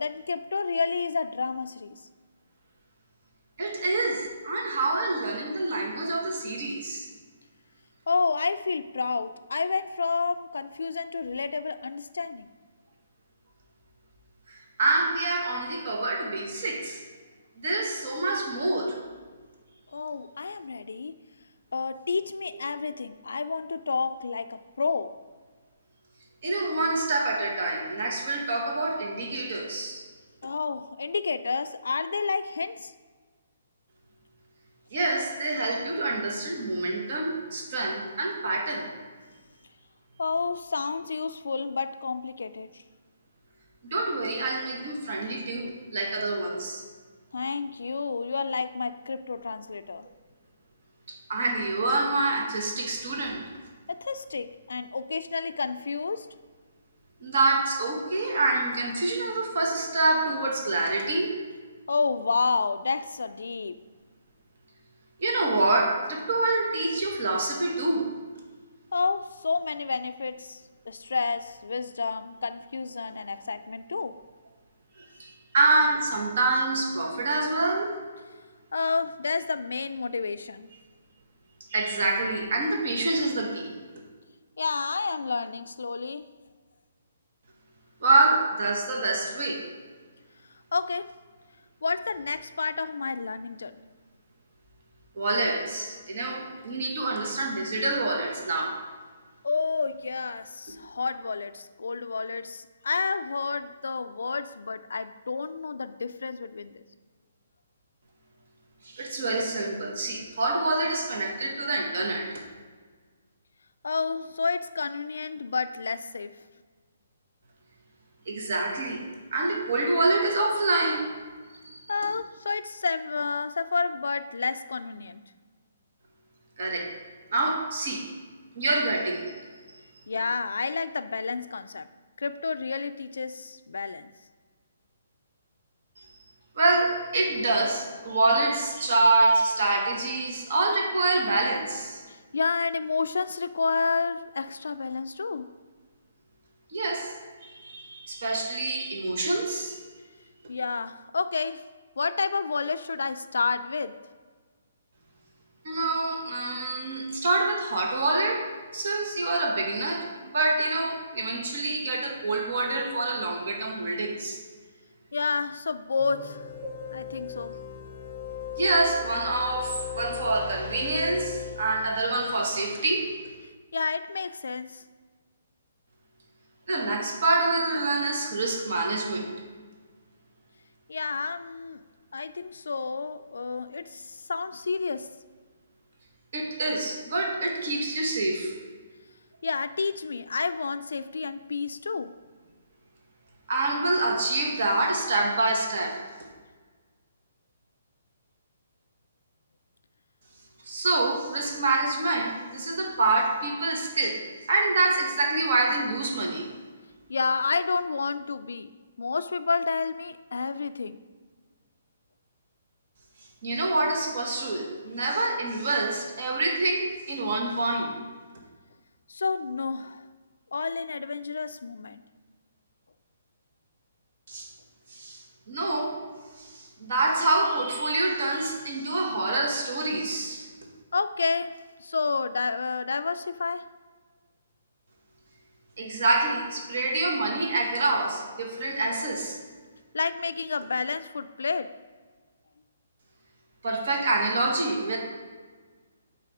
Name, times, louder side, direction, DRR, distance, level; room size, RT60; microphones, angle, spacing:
voice 1, 0.0-2.0 8.1-12.5 19.9-21.1 21.7-25.1 30.4-32.9 40.2-42.8 47.3-50.1 53.9-56.3 61.9-63.8 68.9-74.2 78.7-80.7 84.6-86.3 90.7-91.1 91.8-93.8 99.4-106.8 113.8-116.4 121.9-125.2 130.1-131.9 132.2-134.1 142.0-145.5 150.5-151.7 152.0-153.9 165.1-166.5 166.9-167.5 173.7-174.8 180.9-181.8 182.1-185.1 189.4-192.1 207.1-208.7 209.0-211.0 219.1-220.0 220.5-222.0 230.9-233.7 239.9-241.7, left 4 dB, 85° left, 13 dB, 0.3 m, -30 dB
voice 2, 3.6-7.1 14.5-17.0 17.6-18.9 26.4-30.0 34.9-38.9 43.9-46.8 51.1-53.4 57.2-61.3 65.2-68.1 75.2-78.0 81.7-83.7 88.0-89.6 95.1-98.8 108.8-112.3 118.3-119.0 119.3-121.1 121.6-121.8 126.6-126.9 127.3-128.0 128.5-129.3 136.0-136.1 136.6-142.0 146.7-147.1 147.4-149.8 155.6-158.4 158.7-164.4 168.6-173.1 176.7-179.3 186.3-188.5 193.5-196.0 200.7-204.2 204.5-206.5 213.4-218.0 224.3-224.5 224.9-226.0 226.4-230.5 235.8-239.4 243.6-245.0, right 2 dB, 55° right, 1 dB, 1.4 m, -26 dB
sound 1, 166.0-172.1, left 9 dB, 30° left, 0.6 m, -38 dB
8.4 x 3.3 x 4.9 m, 1.4 s
hypercardioid pair, 170°, 0 cm